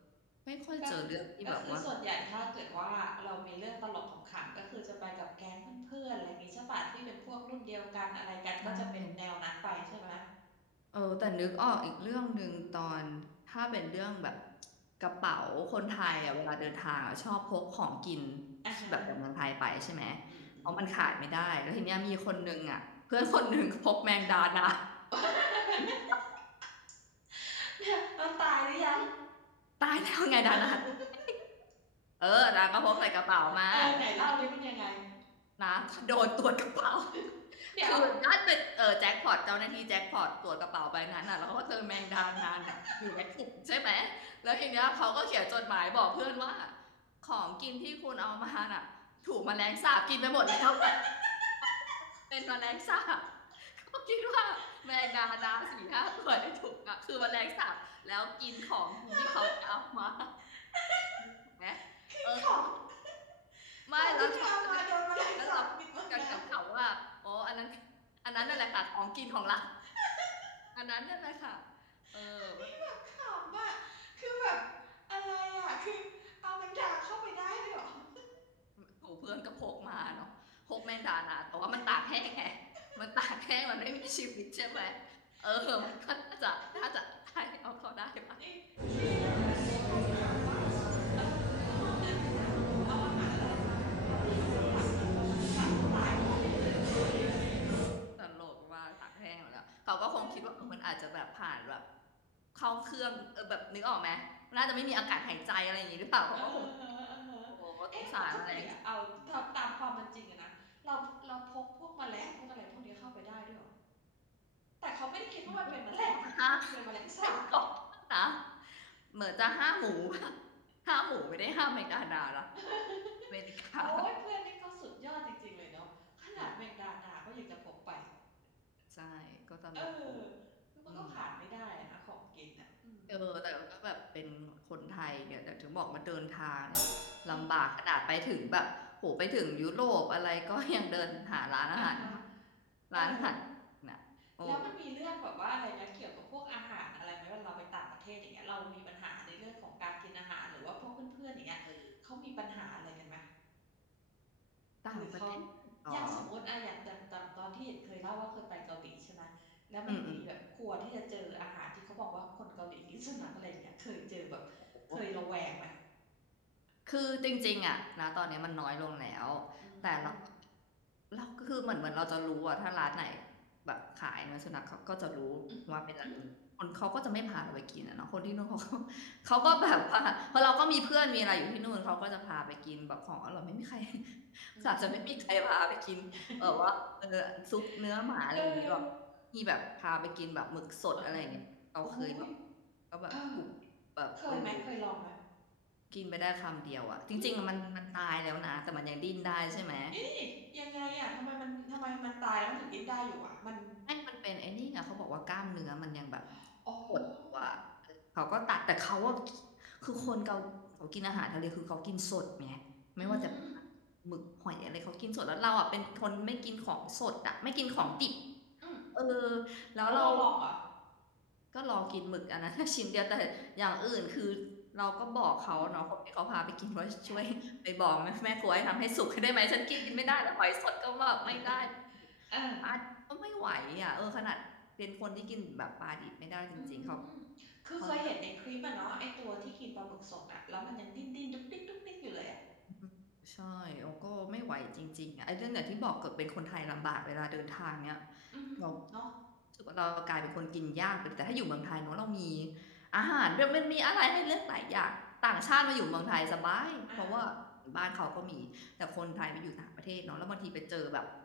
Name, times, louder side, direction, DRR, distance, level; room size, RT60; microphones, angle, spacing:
voice 1, 0.5-1.8 8.6-9.2 10.9-14.3 15.0-18.4 18.9-22.8 23.1-24.8 29.8-30.8 32.2-33.9 35.6-37.1 37.6-42.8 43.0-46.7 47.2-48.8 49.2-50.9 52.3-53.2 53.6-56.5 56.9-60.3 61.6-61.8 62.2-62.4 63.9-64.3 65.4-65.6 66.1-67.7 68.2-69.6 70.8-71.6 72.1-72.7 79.0-80.3 80.7-82.6 83.0-84.9 85.4-87.0 87.4-88.4 97.3-97.4 98.2-101.8 102.6-104.3 104.5-106.7 107.6-108.7 115.5-115.8 116.4-116.8 117.2-117.6 118.1-118.4 118.6-120.3 120.9-122.5 123.3-123.4 123.7-123.9 126.4-126.5 129.0-130.2 130.9-131.2 133.1-136.8 137.2-138.7 139.0-142.2 142.9-143.4 143.8-144.0 144.4-144.6 151.7-151.9 154.8-155.4 155.8-156.2 159.9-160.2 164.9-165.0 166.9-170.1 171.1-173.2 173.7-176.3 176.6-186.7 187.0-188.8 189.3-191.4 191.7-192.3 192.9-193.5 194.0-194.6 195.9-199.9 200.9-201.0 203.9-206.2 206.9-207.0 207.3-207.6 208.2-210.5 210.8-212.6 213.0-213.3 214.0-218.1 218.9-220.2 221.5-224.4 224.7-231.7 232.6-232.8 233.1-234.4 234.8-237.0 237.8-237.9 242.8-242.9 243.2-248.3 248.6-248.7 249.7-255.0 255.2-257.3 257.6-261.0, left 6 dB, 85° left, 8 dB, 0.3 m, -35 dB
voice 2, 1.4-10.2 12.5-13.0 16.0-16.2 18.6-19.0 20.3-20.7 25.1-26.0 27.3-29.1 30.4-31.3 32.9-33.1 33.7-35.0 37.1-37.2 37.5-38.1 41.2-41.3 41.9-43.2 50.5-50.9 51.2-51.9 54.6-55.5 56.3-56.4 58.5-58.7 59.1-59.5 60.5-61.2 61.6-63.1 63.5-66.4 68.5-68.6 70.0-70.7 72.0-78.0 80.8-81.0 81.9-82.0 82.4-82.5 82.9-83.0 84.0-84.1 85.3-85.9 86.7-86.8 88.4-88.6 88.9-91.4 91.7-96.7 98.9-99.2 100.2-100.4 104.6-104.7 106.3-113.6 114.8-117.4 122.5-123.0 123.4-125.9 126.2-127.5 127.9-128.0 129.7-130.3 130.8-133.2 137.3-137.5 141.7-142.2 142.9-143.3 144.4-153.2 154.9-155.3 155.9-159.3 159.7-160.3 160.6-164.6 164.9-165.7 169.6-170.2 175.5-175.6 176.0-176.2 179.4-179.5 184.6-185.2 186.1-186.4 187.6-188.0 188.4-188.8 190.9-191.3 191.8-192.3 193.1-193.4 194.2-195.1 197.1-197.4 199.9-203.7 206.3-207.5 210.0-210.3 213.0-213.5 217.8-217.9 218.6-218.8 219.8-220.5 225.5-225.7 227.1-227.2 229.7-229.9 231.2-231.3 232.3-232.6 236.5-241.4 242.0-242.3 248.3-248.6 248.9-249.1 256.9-257.2, right 2 dB, 25° right, -4 dB, 0.7 m, -40 dB
sound 1, 88.8-97.9, equal, 85° right, 1.0 m, -33 dB
Crash cymbal, 136.7-138.4, left 2 dB, ahead, 1.4 m, -40 dB
5.2 x 2.2 x 2.8 m, 1.0 s
head